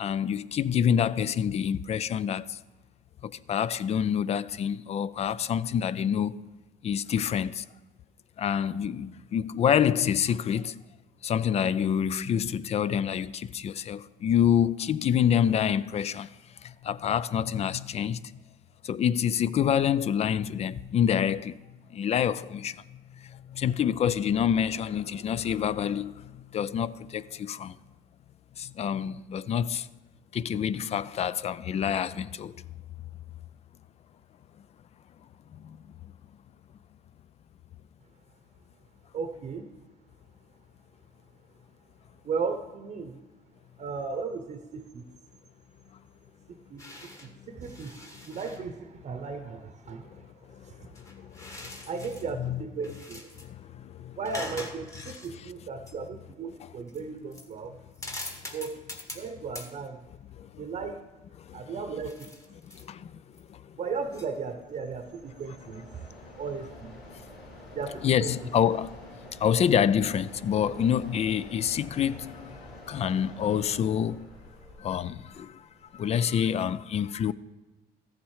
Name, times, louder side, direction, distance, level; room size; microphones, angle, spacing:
voice 1, 0.0-2.4 3.5-6.3 6.8-7.5 8.4-10.7 11.2-13.3 13.6-16.3 16.9-18.2 18.9-21.5 22.0-22.7 23.6-26.1 26.5-27.2 27.5-27.7 28.8-29.8 30.4-32.5 52.4-52.6 68.0-68.9 69.4-72.3 72.9-74.2 74.8-75.1 76.0-77.3, left 8 dB, 40° left, 0.4 m, -26 dB
voice 2, 39.1-39.7 42.2-43.2 43.8-45.0 46.5-50.3 50.6-50.9 51.9-53.3 54.2-57.8 58.5-58.8 59.1-60.0 60.6-61.0 61.5-62.3 63.8-65.8 66.4-66.9 67.7-68.5 72.9-73.0, right 5 dB, 40° right, 0.8 m, -36 dB
sound 1, 46.8-47.3 47.6-48.6 50.9-52.3 52.7-53.5 54.2-55.3 55.9-56.0 56.9-57.0 57.3-57.5 57.9-59.3 59.5-59.7 62.0-62.9 63.4-63.5 64.1-64.3, left 1 dB, 20° left, 1.4 m, -42 dB
Mechanisms, 63.9-76.3, left 1 dB, 70° left, 4.4 m, -48 dB
14.0 x 7.3 x 4.8 m
cardioid pair, 110°, 17 cm